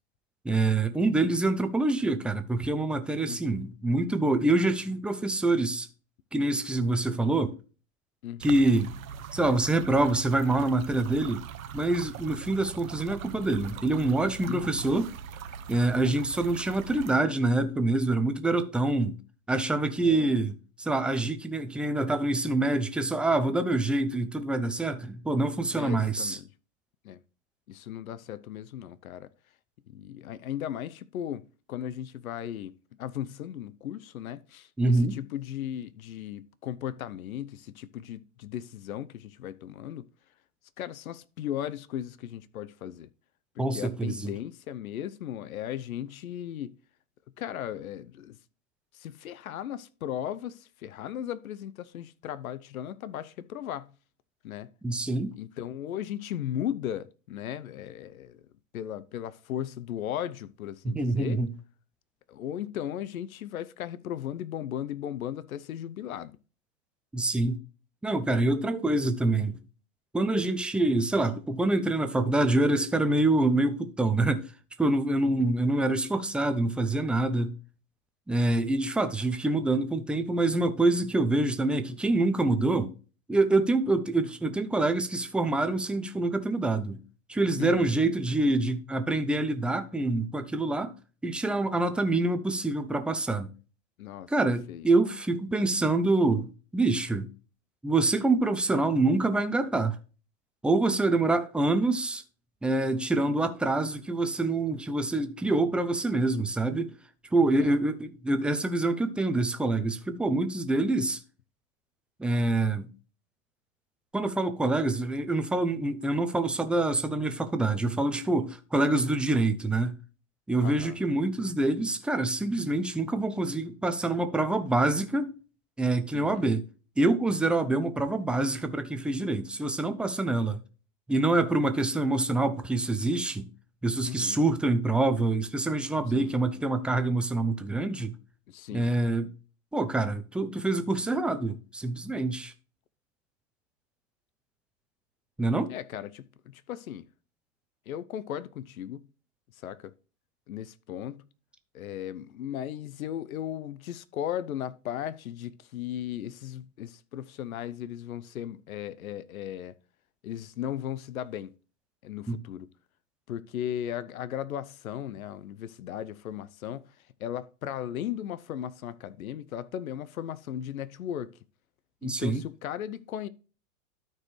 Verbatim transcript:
É, um deles é antropologia, cara, porque é uma matéria, assim, muito boa. E eu já tive professores, que nem esse que você falou, Uhum. que, sei lá, você reprova, você vai mal na matéria dele, mas no fim das contas não é culpa dele. Ele é um ótimo professor, é, a gente só não tinha maturidade na época mesmo, era muito garotão, achava que, sei lá, agir que, nem- que nem ainda estava no ensino médio, que é só, ah, vou dar meu jeito e tudo vai dar certo. Pô, não funciona É, mais. exatamente. É. Isso não dá certo mesmo, não, cara. E ai- ainda mais, tipo, quando a gente vai avançando no curso, né? Esse Uhum, tipo de, de comportamento, esse tipo de, de decisão que a gente vai tomando, os caras são as piores coisas que a gente pode fazer. com Porque a certeza. tendência mesmo é a gente, cara, é, se ferrar nas provas, se ferrar nas apresentações de trabalho, tirar nota baixa e reprovar, né? Sim. Então, ou a gente muda, né, é, pela, pela força do ódio, por assim dizer, ou então a gente vai ficar reprovando e bombando e bombando até ser jubilado. Sim. Não, cara, e outra coisa também. Quando a gente, sei lá, quando eu entrei na faculdade, eu era esse cara meio, meio putão, né? Tipo, eu não, eu não, eu não era esforçado, não fazia nada. É, e de fato, tive que ir mudando com o tempo, mas uma coisa que eu vejo também é que quem nunca mudou, eu, eu tenho, eu, te- eu, eu tenho colegas que se formaram sem, tipo, nunca ter mudado. Tipo, eles deram um Uhum, jeito de, de aprender a lidar com, com aquilo lá e tirar a nota mínima possível para passar. nossa, Cara, eu perfeito. fico pensando, bicho, você como profissional nunca vai engatar. Ou você vai demorar anos é, tirando o atraso que você não, que você criou para você mesmo, sabe? Tipo, eu, É, eu- eu- eu- essa visão que eu tenho desses colegas, porque, pô, muitos deles, quando eu falo colegas, eu não falo, eu não falo só da, só da minha faculdade, eu falo, tipo, colegas do direito, né? Eu vejo aham, que muitos deles, cara, simplesmente nunca vão conseguir passar numa prova básica, é, que nem o A uhum, B. Eu considero a O A B uma prova básica para quem fez direito. Se você não passa nela, e não é por uma questão emocional, porque isso existe, pessoas que uhum, surtam em prova, especialmente no A B, que é sim, uma que tem uma carga emocional muito grande, sim. pô, cara, tu, tu fez o curso errado, simplesmente. Não é não? É, cara, tipo, tipo assim, eu concordo contigo, saca? Nesse ponto. É, mas eu, eu discordo na parte de que esses, esses profissionais eles vão ser é, é, é, eles não vão se dar bem é, no futuro. Porque a, a graduação, né, a universidade, a formação, ela, para além de uma formação acadêmica, ela também é uma formação de network. Então, se o Sim. cara ele conhece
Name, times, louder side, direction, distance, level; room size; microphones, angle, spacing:
voice 1, 0.4-5.9 6.3-7.5 8.4-8.9 9.3-11.4 11.7-15.1 15.7-19.2 19.5-26.4 34.8-35.2 43.6-44.3 54.8-55.3 60.8-61.5 67.1-67.6 68.0-69.6 70.1-74.5 74.8-77.5 78.3-82.9 83.3-87.0 87.3-90.9 91.2-93.5 94.3-97.3 97.8-100.0 100.6-102.2 102.6-106.9 107.3-111.2 112.2-112.9 114.1-119.9 120.5-125.4 125.8-126.6 127.0-130.6 131.1-133.5 133.8-138.2 138.7-139.3 139.7-142.5 145.4-145.7 162.3-162.4 172.0-172.4, right 2 dB, 5° right, 0.5 m, -26 dB
sound 1, 8.4-17.1, right 8 dB, 80° right, 1.0 m, -41 dB
voice 2, 14.5-14.8 20.0-20.4 25.7-26.5 27.0-27.2 27.7-29.3 29.9-40.1 40.8-43.1 43.6-46.8 47.4-48.4 48.9-53.9 54.4-54.7 55.4-58.4 58.7-61.4 62.3-66.4 75.2-75.5 87.6-87.9 94.0-94.3 94.7-94.9 107.6-107.7 120.6-121.0 126.1-126.4 134.1-134.4 136.1-136.4 138.5-138.9 145.7-147.0 147.9-149.1 149.6-149.9 150.5-151.3 151.7-159.8 160.2-161.5 162.0-162.7 163.3-171.4 172.0-173.3, left 11 dB, 80° left, 0.7 m, -36 dB
13.0 x 4.5 x 3.2 m
hypercardioid pair, 120°, 41 cm